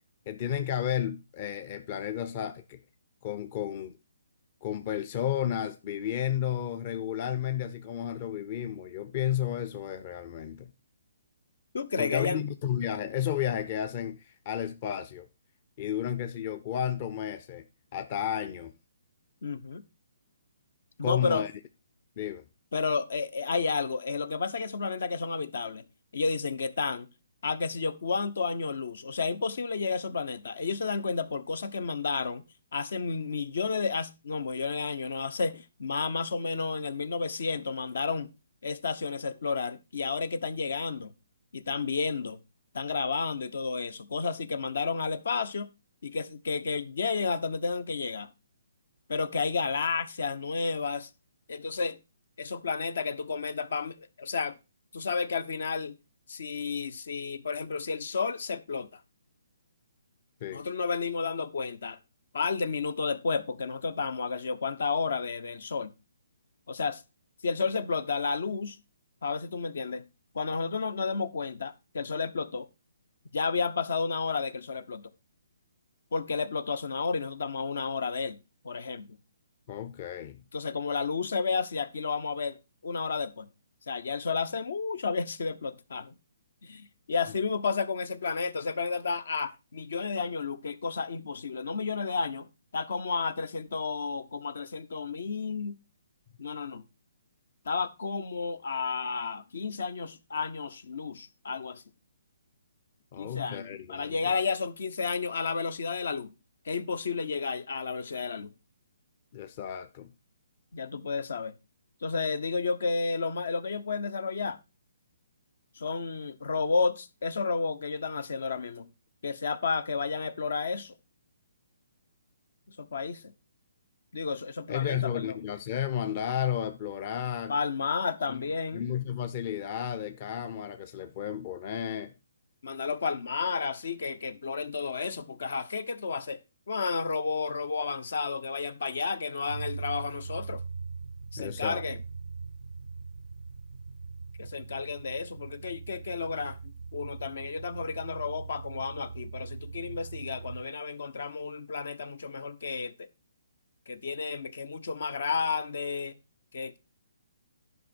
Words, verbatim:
que tienen que haber eh, eh, planetas a- que- con, con, con personas viviendo regularmente así como nosotros vivimos. Yo pienso eso es realmente. ¿Tú crees que Porque a veces hayan, esos viajes, esos viajes que hacen al espacio y duran qué sé yo cuántos meses, hasta años, Ujú. No, ¿cómo es? pero, Dime. pero eh, eh, hay algo. Eh, lo que pasa es que esos planetas que son habitables, ellos dicen que están a qué sé yo cuántos años luz. O sea, es imposible llegar a esos planetas. Ellos se dan cuenta por cosas que mandaron hace mi- millones de, hace- no, millones de años, no, hace más, más o menos en el mil novecientos mandaron estaciones a explorar y ahora es que están llegando y están viendo, están grabando y todo eso. Cosas así que mandaron al espacio y que, que, que lleguen hasta donde tengan que llegar, pero que hay galaxias nuevas. Entonces, esos planetas que tú comentas, pa mí- o sea, tú sabes que al final, si, si, por ejemplo, si el Sol se explota, Sí. nosotros nos venimos dando cuenta par de minutos después, porque nosotros estamos a qué sé yo cuántas horas de- del Sol. O sea, si el Sol se explota, la luz, a ver si tú me entiendes, cuando nosotros nos, nos demos cuenta que el Sol explotó, ya había pasado una hora de que el Sol explotó, porque él explotó hace una hora y nosotros estamos a una hora de él, por ejemplo. Ok. Entonces, como la luz se ve así, aquí lo vamos a ver una hora después. O sea, ya el sol hace mucho había sido explotado. Y así mismo pasa con ese planeta. Ese planeta está a millones de años luz, que es cosa imposible. No millones de años, está como a trescientos como a trescientos mil. No, no, no. Estaba como a quince años, años luz, algo así. Quince Ok, años. Para ya llegar entiendo. allá son quince años a la velocidad de la luz, que es imposible llegar a la velocidad de la luz. Exacto. Ya tú puedes saber. Entonces, digo yo que lo más, lo que ellos pueden desarrollar son robots, esos robots que ellos están haciendo ahora mismo, que sea para que vayan a explorar eso, esos países. Digo, esos, esos Es que planetas, eso es lo que perdón. hacer, mandarlo a explorar. Para el mar Hay también, muchas facilidades, cámaras que se le pueden poner. mandarlo para el mar, así, que, que exploren todo eso, porque ajá, ¿qué, qué tú vas a hacer? Ah, robot, robot avanzado, que vayan para allá, que no hagan el trabajo a nosotros, se Exacto. encarguen, que se encarguen de eso, porque ¿qué, qué, qué logra uno también? Ellos están fabricando robots para acomodarnos aquí, pero si tú quieres investigar, cuando viene a ver, encontramos un planeta mucho mejor que este, que tiene, que es mucho más grande, que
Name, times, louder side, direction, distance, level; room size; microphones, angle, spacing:
voice 1, 0.3-2.8 3.2-4.0 4.6-10.7 12.0-15.3 15.8-17.7 17.9-18.7 21.0-21.5 22.2-22.4 60.4-60.6 79.7-80.4 103.1-104.2 109.3-110.1 124.7-127.5 128.3-128.4 128.7-132.1 141.4-141.8, left 10 dB, 40° left, 0.8 m, -32 dB
voice 2, 11.7-12.4 19.4-19.8 21.0-21.4 22.7-25.8 26.1-27.1 27.4-32.4 32.7-38.3 38.6-41.1 41.5-42.4 42.7-45.7 46.0-48.3 49.1-51.1 51.5-52.0 52.4-54.6 54.9-55.9 56.3-59.0 60.5-62.0 62.3-65.9 66.7-67.0 67.4-68.8 69.2-70.1 70.3-72.7 73.3-75.0 76.1-78.4 78.6-79.1 80.5-82.6 82.8-83.5 83.9-86.1 86.6-92.5 92.7-95.8 96.4-96.8 97.6-101.8 103.2-106.3 106.6-108.5 110.7-111.5 112.0-114.6 115.8-118.9 119.2-120.9 122.7-123.2 124.1-125.4 127.5-128.9 132.6-136.4 136.7-140.6 141.3-142.0 144.4-152.9 153.9-156.1 156.5-156.8, left 4 dB, 65° left, 1.0 m, -31 dB
sound 1, 139.5-150.6, right 4 dB, 85° right, 0.4 m, -41 dB
10.5 x 5.5 x 4.4 m
hypercardioid pair, 150°, 0 cm